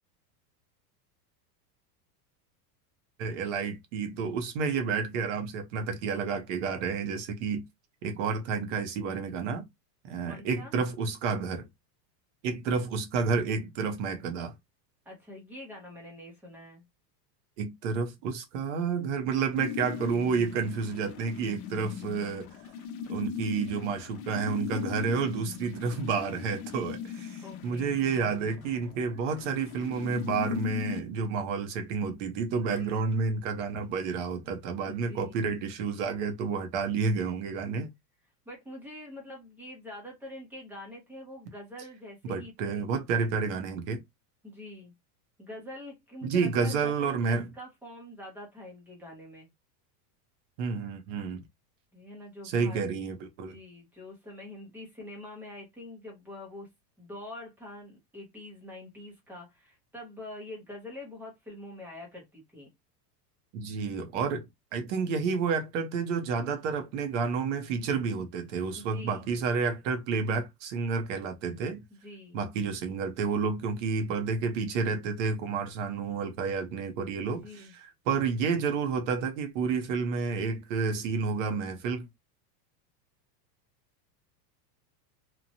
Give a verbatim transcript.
Elite की, तो उसमें ये बैठ के आराम से अपना तकिया लगा के गा रहे हैं। जैसे कि एक और था इनका इसी बारे में गाना, अ, कौन सा? एक तरफ उसका घर, एक तरफ उसका घर, एक तरफ मैं कदा। अच्छा, ये गाना मैंने नहीं सुना है। एक तरफ उसका घर, मतलब मैं क्या करूं, वो ये कंफ्यूज हो जाते हैं कि एक तरफ अ, उनकी जो माशूका है उनका घर है, और दूसरी तरफ बार है। तो ओके। मुझे ये याद है कि इनके बहुत सारी फिल्मों में बार में जो माहौल सेटिंग होती थी तो बैकग्राउंड में इनका गाना बज रहा होता था। बाद में जी। कॉपीराइट इश्यूज आ गए तो वो हटा लिए गए होंगे गाने। बट मुझे मतलब ये ज्यादातर इनके गाने थे वो गजल जैसे ही बट थे। बहुत प्यारे प्यारे गाने हैं इनके। जी। गजल की मुझे जी, लगता है गजल और गजल मैं। का फॉर्म ज्यादा था इनके गाने में। हम्म हम्म हम्म, ये है ना जो सही कह भारत। रही है बिल्कुल। जी। जो उस समय हिंदी सिनेमा में आई थिंक जब अ, वो दौर था एटीज नाइन्टीज का, तब अ, ये गजलें बहुत फिल्मों में आया करती थी। जी, और आई थिंक यही वो एक्टर थे जो ज्यादातर अपने गानों में फीचर भी होते थे उस वक्त। जी। बाकी सारे एक्टर प्लेबैक सिंगर कहलाते थे। जी। बाकी जो सिंगर थे वो लोग क्योंकि पर्दे के पीछे रहते थे, कुमार सानू, अलका याग्निक और ये लोग। जी। पर ये जरूर होता था कि पूरी फिल्म में एक सीन होगा महफिल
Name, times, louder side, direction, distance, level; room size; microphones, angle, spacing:
voice 1, 3.2-7.7 8.0-9.7 10.0-11.7 12.4-14.5 17.6-22.5 23.1-37.9 42.3-44.0 46.2-47.5 50.6-51.4 52.4-53.6 63.5-64.5 64.7-71.8 72.3-82.1, right 5 dB, 50° right, 0.7 m, -30 dB
voice 2, 10.3-10.7 15.1-16.8 27.4-27.9 32.6-33.1 34.9-35.4 38.5-42.9 44.4-44.9 45.4-49.5 51.9-52.8 53.5-56.7 57.0-62.7 68.8-69.3 72.0-72.4 77.4-77.7, left 1 dB, 5° right, 0.5 m, -45 dB
sound 1, 19.6-31.0, left 8 dB, 55° left, 0.8 m, -39 dB
2.9 x 2.1 x 2.5 m
supercardioid pair, 165°, 49 cm